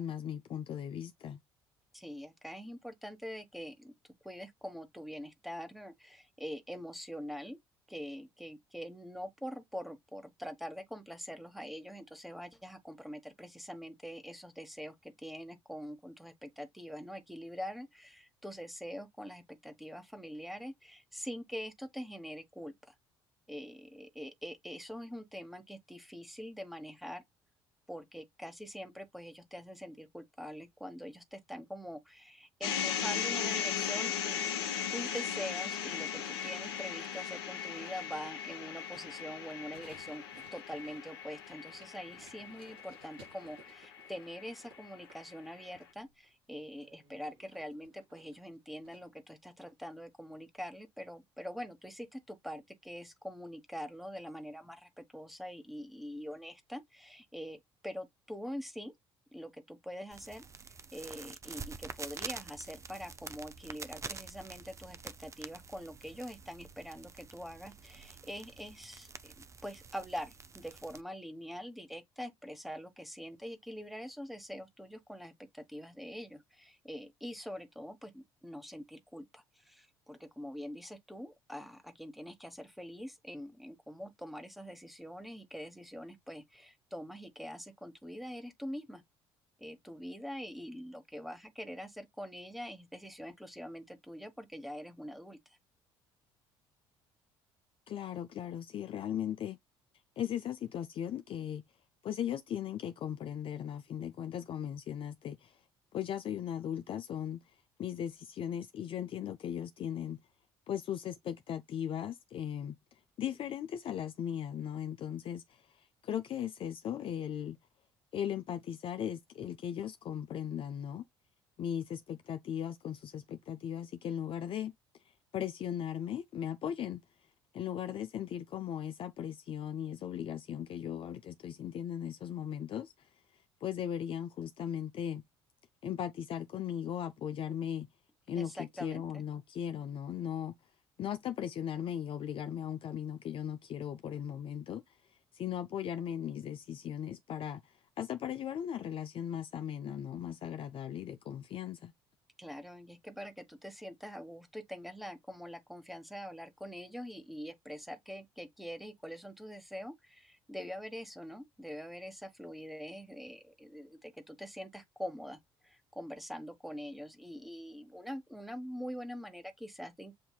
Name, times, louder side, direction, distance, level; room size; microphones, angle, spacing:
voice 1, 0.0-1.4 97.9-99.6 100.2-101.6 102.0-105.6 105.9-107.4 107.8-110.2 110.7-112.8 113.2-117.6 118.1-121.0 121.6-124.7 125.3-127.0 127.5-132.9 133.6-135.2 135.8-137.9 138.3-140.5 141.0-144.8 145.3-147.6 148.0-151.9, left 9 dB, 45° left, 0.4 m, -38 dB
voice 2, 1.9-3.9 4.2-7.6 7.9-22.9 23.5-27.2 27.9-34.4 34.9-40.2 40.5-58.9 59.3-60.5 60.9-89.0 89.6-95.4 138.4-139.2 152.4-170.1, equal, ahead, 1.3 m, -44 dB
sound 1, 32.6-44.8, left 8 dB, 85° left, 0.7 m, -37 dB
sound 2, 35.1-35.6 35.9-36.0 36.2-49.1, right 2 dB, 85° right, 3.6 m, -61 dB
sound 3, 60.1-71.0, right 5 dB, 25° right, 0.5 m, -47 dB
7.4 x 2.6 x 2.3 m
hypercardioid pair, 60°, 12 cm